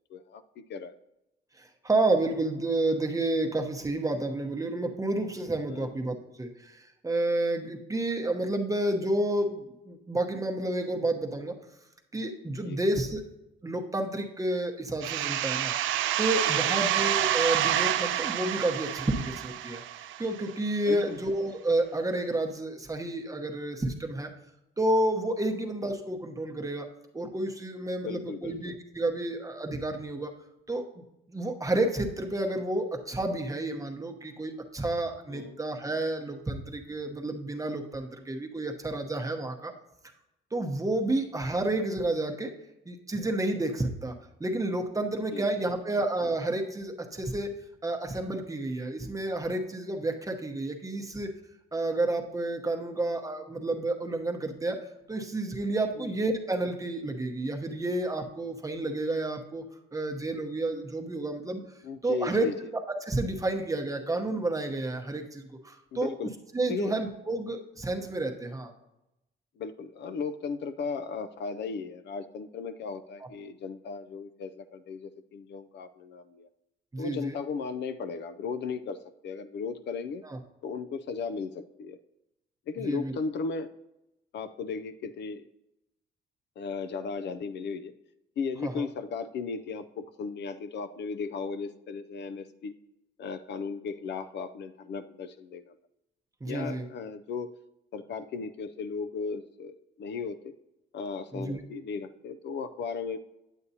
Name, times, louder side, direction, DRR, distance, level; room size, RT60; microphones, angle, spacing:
voice 1, 0.1-1.0 5.7-5.9 12.7-12.8 16.6-16.8 20.9-21.2 28.0-28.7 35.3-35.6 45.3-45.5 56.0-56.2 61.8-62.7 65.9-66.3 66.6-66.9 69.6-76.5 77.0-79.0 79.2-80.2 80.6-82.0 82.7-83.7 84.3-85.5 86.6-87.9 88.4-92.7 93.2-95.7 96.4-97.5 97.9-100.5 100.9-103.2, left 5 dB, 60° left, 11 dB, 0.4 m, -36 dB
voice 2, 1.6-11.6 12.1-13.2 13.6-15.7 16.2-19.8 20.2-24.3 24.8-26.9 27.1-30.3 30.7-30.9 31.3-39.7 40.5-42.5 42.9-44.1 44.4-51.3 51.7-54.8 55.1-59.6 59.9-61.6 62.0-62.5 63.0-66.1 66.5-68.7 76.9-77.4 80.2-80.4 82.8-83.2 88.6-88.9 96.4-96.8 101.3-101.6, right 2 dB, 15° right, 3 dB, 0.9 m, -30 dB
sound 1, 15.0-20.5, right 12 dB, 80° right, 0.4 m, -28 dB
8.5 x 8.1 x 2.7 m, 0.91 s
cardioid pair, 90°, 20 cm